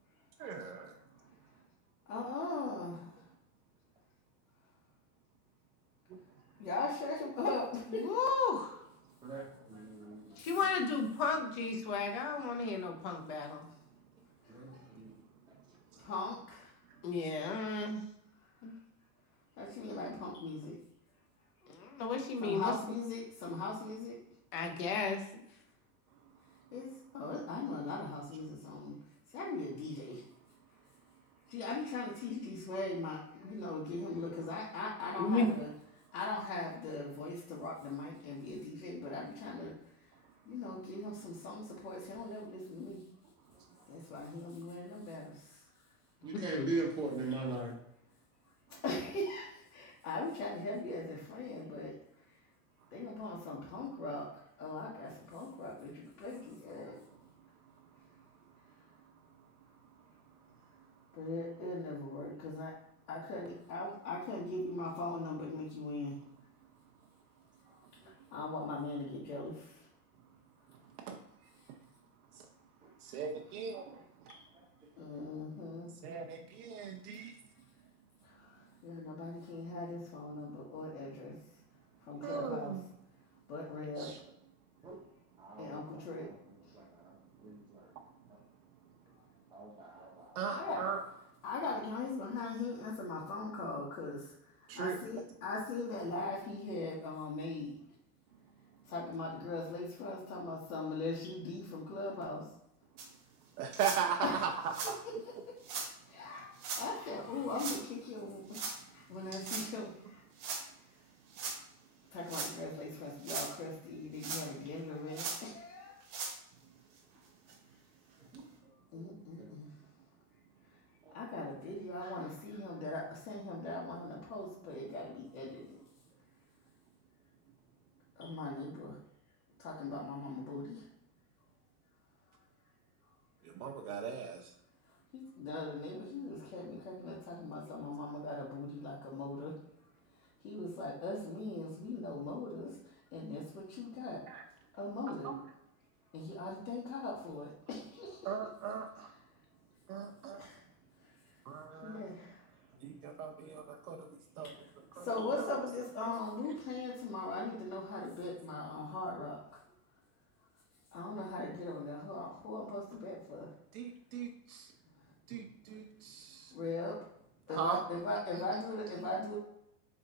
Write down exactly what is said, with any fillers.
Oh. Y'all shut him up. Woo! She wanna do punk G Swag. I don't wanna hear no punk battle. Punk? Yeah. What you mean by punk music? I don't know what she mean. Some house music? Some house music? I guess. It's oh, I know a lot of house music songs. See, I can be a D J. See, I'm trying to teach G Swag my, you know, get him look, cause I, I, I don't have the, I don't have the voice to rock the mic and be a D J, but I'm trying to, you know, give him some song support. He don't never listen to me. That's why he don't be wearing them battles. You can't be important in my life. I'm trying to help you as a friend, but they gonna put on some punk rock. Oh, I got some punk rock, but you can play G Swag. But it, it'll never work, cause I, I couldn't, I, I couldn't give you my phone number to make you win. I don't want my man to get jealous. Say it again. Mm-hmm. Say it again, D. Yeah, nobody can have his phone number or address from Clubhouse, but Red and Uncle Trip. Uh, I got guys behind him answer my phone call, cause I see I seen that live he had um, made talking about the girls' lace fronts, talking about something unless you D from Clubhouse. I said, ooh, I'm gonna kick you when I see you. Talking about the girls' lace fronts, y'all crusty, they have a gender in it. I got a video I want to see him that I sent him that I want him to post, but it got to be edited. Of my neighbor talking about my mama booty. Your mama got ass. He, the other neighbor, he was kept me cracking up talking about something. My mama got a booty like a motor. He was like, us men's, we know motors, and that's what you got, a motor. And he ought to thank God for it. uh, uh, uh, uh. So what's up with this? Um, we playing tomorrow. I need to know how to bet my um, Hard Rock. I don't know how to get over there. Who, who I'm supposed to bet for? Deep, deep, deep, deep. Real. If, huh? I, if I if I do it, if I do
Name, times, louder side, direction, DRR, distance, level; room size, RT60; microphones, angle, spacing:
voice 1, 0.4-0.7 71.1-71.2 73.0-73.8 74.3-74.4 76.0-77.3 82.2-82.8 84.0-84.2 90.4-91.0 94.7-95.0 103.6-105.0 133.4-134.4 144.3-144.4 145.2-145.4 148.2-149.1 149.9-150.5 151.5-152.0 152.8-154.1 154.4-154.5 155.0-155.1 155.4-155.6 163.7-164.7 165.3-166.5 167.5-167.8, right 7 dB, 75° right, 3 dB, 0.8 m, -38 dB
voice 2, 2.1-2.9 6.6-8.2 10.3-10.5 14.5-14.8 16.0-16.7 19.6-20.8 22.4-24.2 26.7-29.0 29.3-30.2 31.5-35.7 36.1-39.7 40.4-43.0 43.9-45.6 47.3-47.4 48.7-51.9 52.9-54.3 54.6-57.0 61.1-62.7 63.1-66.2 68.0-69.9 74.3-74.5 75.0-75.9 78.4-81.3 82.1-82.7 83.5-84.1 85.6-86.3 86.6-86.7 90.5-90.8 91.4-94.3 94.7-97.8 98.9-102.5 104.2-104.5 105.2-105.5 106.1-110.2 112.1-116.0 118.9-119.7 121.1-125.8 128.2-129.0 129.6-130.8 135.1-139.6 140.4-142.8 143.1-144.2 144.8-145.3 146.1-148.2 150.3-150.6 151.8-152.4 155.0-159.6 160.9-163.5 166.5-167.0 167.5-169.4, left 2 dB, 80° left, -6 dB, 1.5 m, -40 dB
voice 3, 7.9-8.8 10.4-13.6 17.0-18.0 18.6-18.7 21.7-22.7 24.5-25.4 35.2-35.5 46.3-46.7, left 4 dB, 35° left, 3 dB, 0.6 m, -34 dB
voice 4, 9.2-10.4 12.4-12.5 14.5-15.1 46.2-47.7 72.8-72.9 84.8-85.0 85.4-86.4 86.7-87.1 87.4-87.9 89.5-90.5 118.3-118.4 118.9-119.5 121.1-121.2 152.9-153.0, right 3 dB, 10° right, -2 dB, 0.6 m, -41 dB
sound 1, 103.0-103.1 103.7-104.0 104.7-104.9 105.6-105.9 106.6-106.8 107.5-107.8 108.5-108.8 109.3-109.7 110.4-110.6 111.3-111.6 112.2-112.5 113.1-113.5 114.2-114.7 115.1-115.4 116.0-116.4 117.0-117.1 117.5-117.6 118.3-118.4, right 4 dB, 35° right, 0.9 m, -39 dB
3.8 x 3.5 x 3.8 m, 0.77 s
supercardioid pair, 165°, 45 cm